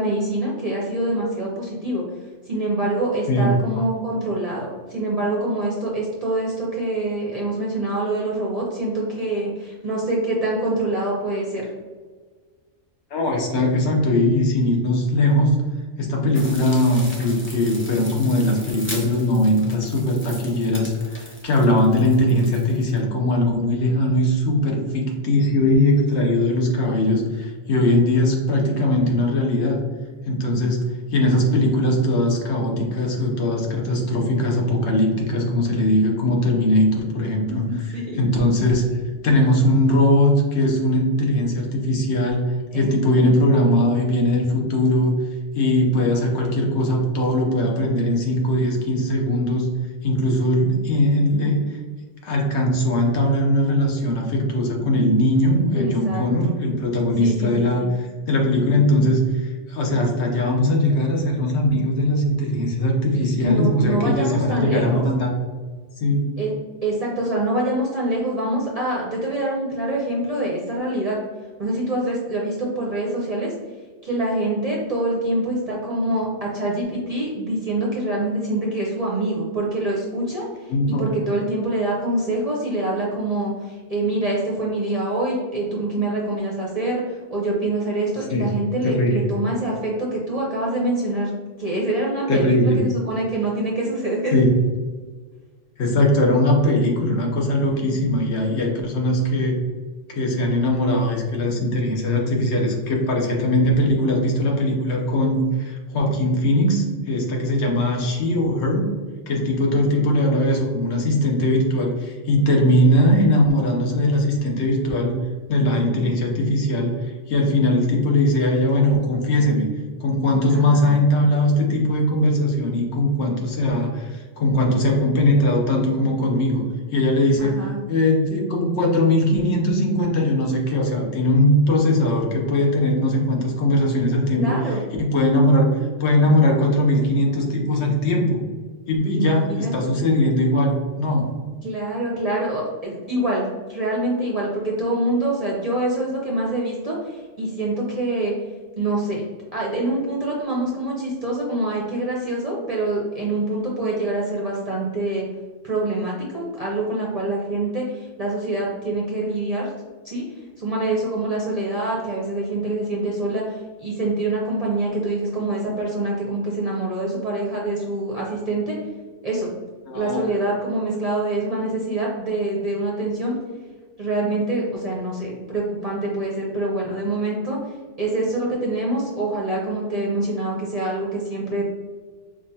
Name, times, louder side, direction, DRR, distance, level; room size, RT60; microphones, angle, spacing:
voice 1, 0.0-2.0 2.5-11.7 37.9-38.2 42.7-43.2 55.7-56.6 57.2-57.9 63.2-65.0 66.4-66.5 66.8-71.2 71.6-73.5 74.0-91.3 91.6-94.3 115.8-116.0 120.5-120.9 127.4-127.8 134.3-134.8 139.1-139.9 141.6-148.3 148.7-149.2 149.5-155.3 155.6-159.7 160.0-160.2 160.6-168.8 169.2-169.5 169.9-173.3 174.0-177.6 178.0-181.7, right 2 dB, 45° right, -4 dB, 0.5 m, -25 dB
voice 2, 13.1-15.6 16.0-29.8 30.2-30.8 31.1-37.7 38.2-38.8 39.2-42.4 42.7-45.1 45.5-49.7 50.0-51.6 52.2-65.3 66.0-66.3 80.7-81.2 88.3-88.5 88.8-89.2 92.3-92.8 94.3-94.5 95.8-99.6 100.1-108.9 109.3-115.1 115.5-119.7 120.0-126.6 126.9-127.6 127.9-134.6 135.0-138.4 138.9-141.3 169.9-170.3, left 1 dB, 65° left, 0 dB, 1.0 m, -20 dB
sound 1, 16.3-23.0, equal, 15° left, 0.6 m, -39 dB
5.1 x 2.3 x 2.7 m, 1.4 s
omnidirectional pair, 1.2 m